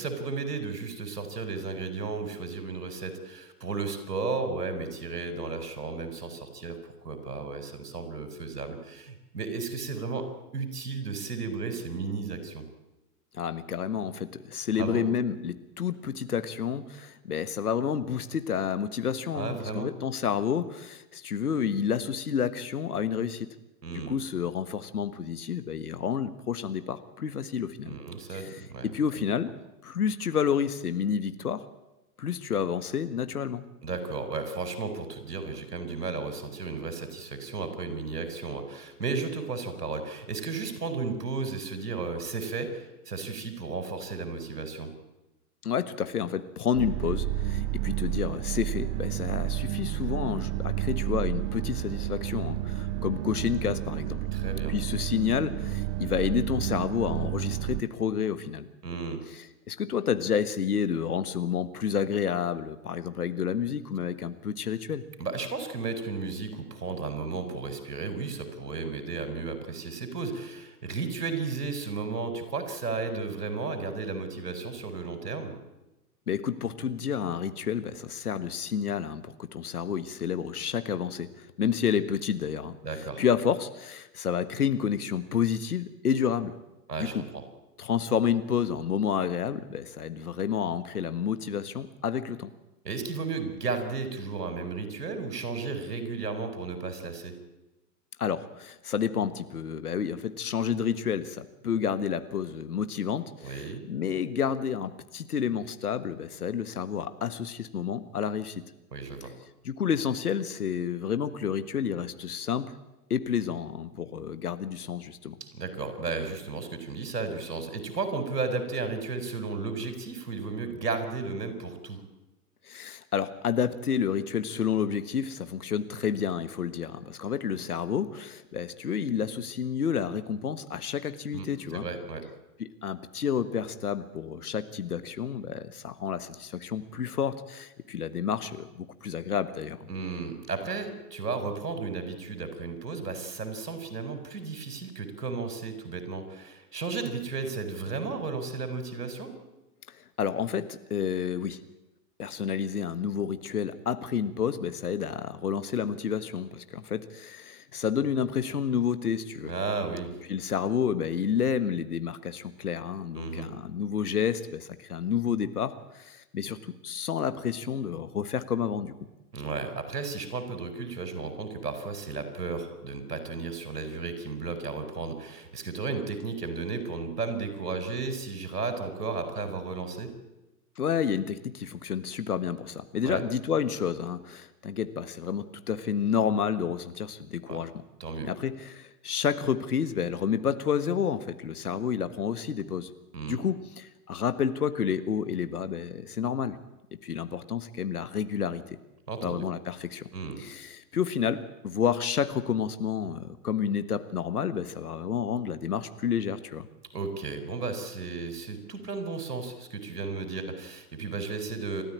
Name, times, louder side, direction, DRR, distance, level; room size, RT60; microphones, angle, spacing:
voice 1, 0.0-6.8 7.0-10.3 10.5-12.6 14.8-15.0 19.3-19.9 23.8-24.2 27.8-29.2 33.8-44.9 54.3-54.7 58.8-59.2 65.2-75.5 82.8-83.2 86.9-87.4 92.8-97.3 103.4-103.8 108.9-109.3 115.5-122.0 131.3-132.2 139.9-149.3 159.4-160.1 163.1-163.5 169.3-180.1 183.0-183.2 187.5-187.6 188.0-188.3 193.1-193.4 199.1-199.5 200.1-200.4 206.9-211.8, right 4 dB, 70° right, 8 dB, 4.8 m, -34 dB
voice 2, 13.3-23.5 23.9-28.0 28.3-29.5 29.8-31.7 32.2-33.6 45.6-54.2 54.7-58.7 59.3-65.0 76.3-86.6 87.0-87.2 87.8-92.5 98.2-108.6 109.6-112.7 113.1-115.4 122.7-131.9 132.6-139.8 150.2-151.6 152.2-159.5 160.3-168.9 180.8-187.7 188.2-192.9 193.3-196.6 197.0-198.6 199.2-200.1 200.4-206.7, left 8 dB, 65° left, 12 dB, 1.7 m, -30 dB
sound 1, 46.7-57.8, right 14 dB, 30° right, 0.9 m, -31 dB
29.5 x 13.5 x 8.8 m, 1.0 s
figure-of-eight pair, 110°, 48 cm